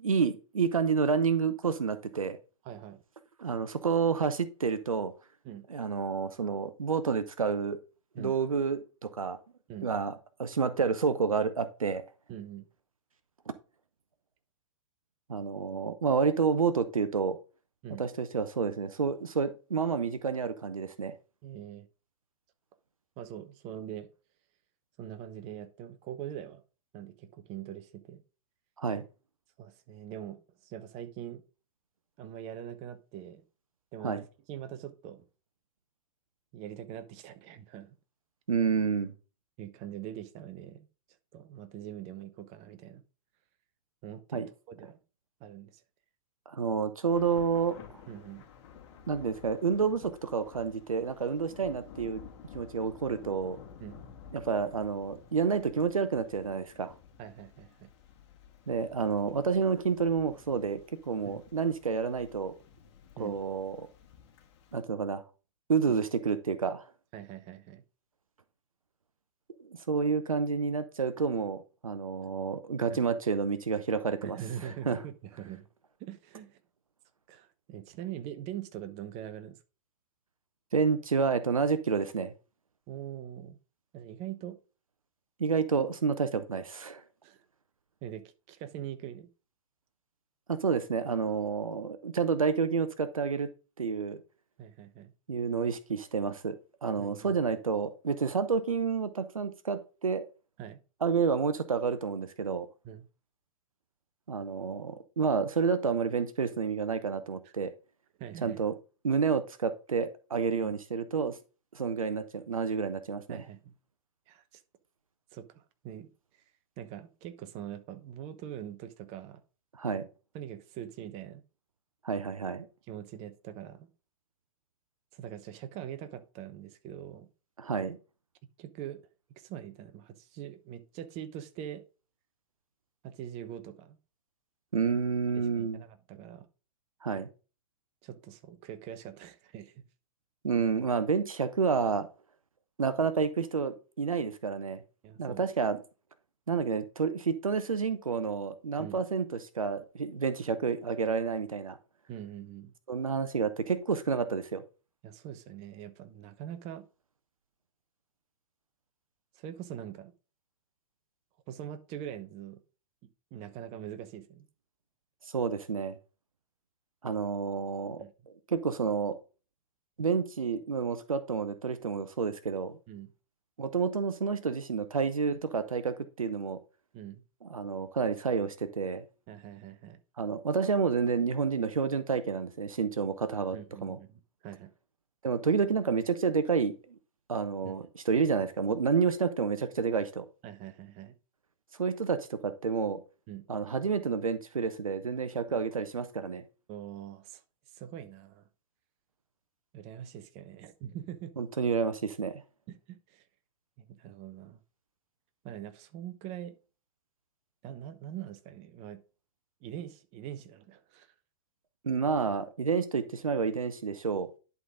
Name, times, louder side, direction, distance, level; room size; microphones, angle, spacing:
voice 1, 0.0-2.4 3.4-5.1 5.7-7.8 8.2-9.4 9.8-10.1 10.4-12.0 15.3-17.4 18.0-21.1 28.8-29.0 34.0-34.2 38.5-39.1 44.3-44.5 46.5-48.0 49.1-52.2 52.5-53.6 54.3-56.9 58.7-62.5 63.2-63.9 64.7-65.2 65.7-66.9 69.6-75.0 80.7-82.3 85.4-87.0 90.5-93.5 93.8-94.2 95.3-96.6 96.8-100.2 101.0-102.7 104.3-107.7 108.4-108.7 109.0-111.4 111.7-113.4 119.7-120.1 122.0-122.7 127.6-128.0 134.7-135.8 137.0-137.3 140.4-142.1 142.8-144.8 145.2-145.8 146.5-151.8 152.9-154.6 165.3-166.0 167.0-168.0 168.5-169.2 170.0-172.7 173.6-176.6 177.5-179.0 180.2-184.0 185.2-187.0 187.3-190.3 191.8-193.0 193.5-196.4 201.4-202.4 211.8-214.3, right 5 dB, 85° right, 0.7 m, -29 dB
voice 2, 2.6-3.0 5.4-5.7 8.1-8.4 9.7-9.9 12.3-12.7 17.8-18.0 21.4-21.9 23.2-24.1 25.0-26.6 26.9-28.2 29.6-31.4 32.2-33.4 33.9-34.2 34.5-35.2 36.5-37.9 39.6-40.9 41.3-43.0 44.0-45.0 45.4-45.8 48.1-48.4 53.8-54.0 57.2-57.9 61.2-61.4 63.2-63.4 65.9-66.0 67.1-67.8 72.9-73.0 74.2-75.7 76.0-76.6 77.3-79.6 82.9-83.6 83.9-84.6 87.2-87.4 88.0-89.3 94.6-95.1 97.0-97.4 100.6-100.8 102.8-103.1 107.4-107.5 108.2-108.6 110.6-110.7 113.3-113.7 114.3-114.6 115.3-116.1 116.8-119.4 120.3-121.4 122.9-123.9 125.1-127.3 128.6-129.0 129.4-131.8 133.0-134.0 135.4-136.5 138.0-139.8 145.0-145.4 148.8-149.0 152.1-152.7 155.0-156.8 159.3-160.1 161.5-162.6 163.3-164.5 168.0-168.1 172.9-173.1 176.9-177.2 179.3-180.0 183.5-184.7 187.6-187.8 190.4-191.1 193.3-193.4 195.5-195.6 196.7-197.4 197.7-198.5 199.7-201.3 202.7-203.2 203.8-204.6 205.4-206.6 207.6-209.0 209.6-211.1, right 11 dB, 40° right, 0.9 m, -43 dB
Thunder / Rain, 47.1-64.8, left 8 dB, 50° left, 1.6 m, -53 dB
11.0 x 4.0 x 3.6 m
hypercardioid pair, 105°, 17 cm